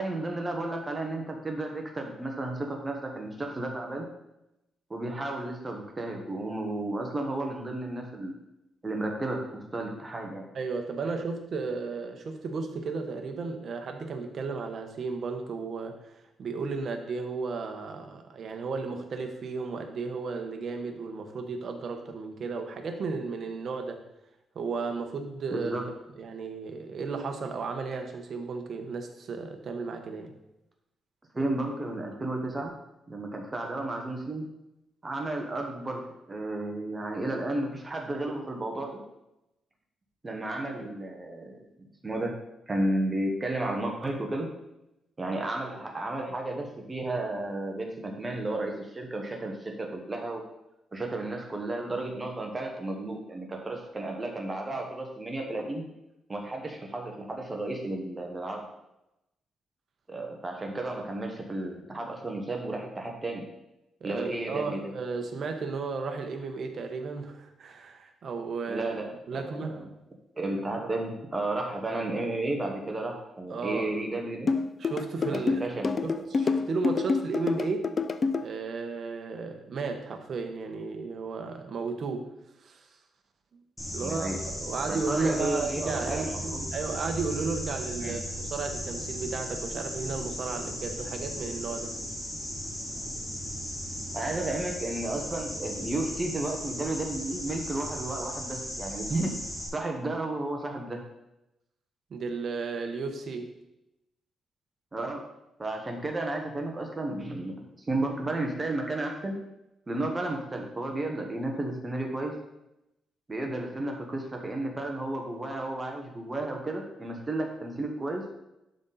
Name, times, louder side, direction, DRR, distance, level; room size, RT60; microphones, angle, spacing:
voice 1, 0.0-4.1 4.9-8.4 8.8-10.4 25.5-25.8 31.3-32.7 33.1-34.5 35.0-39.0 40.2-41.7 42.0-42.3 42.7-44.5 45.2-50.4 50.9-55.8 56.3-58.7 60.1-63.5 64.0-64.9 68.7-69.1 69.3-69.9 70.4-74.5 75.3-76.1 84.0-84.4 84.9-86.7 88.0-88.2 94.1-99.3 99.7-101.0 104.9-105.2 105.6-109.3 109.9-112.3 113.3-118.2, right 2 dB, 20° right, 2 dB, 1.1 m, -33 dB
voice 2, 10.5-16.1 16.4-24.0 24.5-25.7 26.2-30.3 64.0-68.9 69.3-69.8 73.5-74.0 74.8-75.6 76.0-77.9 78.4-82.3 82.6-82.9 83.9-84.3 84.6-92.0 102.1-103.5, right 4 dB, 45° right, 4 dB, 1.0 m, -34 dB
sound 1, 74.5-78.4, left 4 dB, 35° left, 0.4 m, -27 dB
sound 2, 83.8-99.7, equal, 15° left, 1.8 m, -36 dB
11.5 x 4.0 x 4.0 m, 0.89 s
cardioid pair, 145°, 0 cm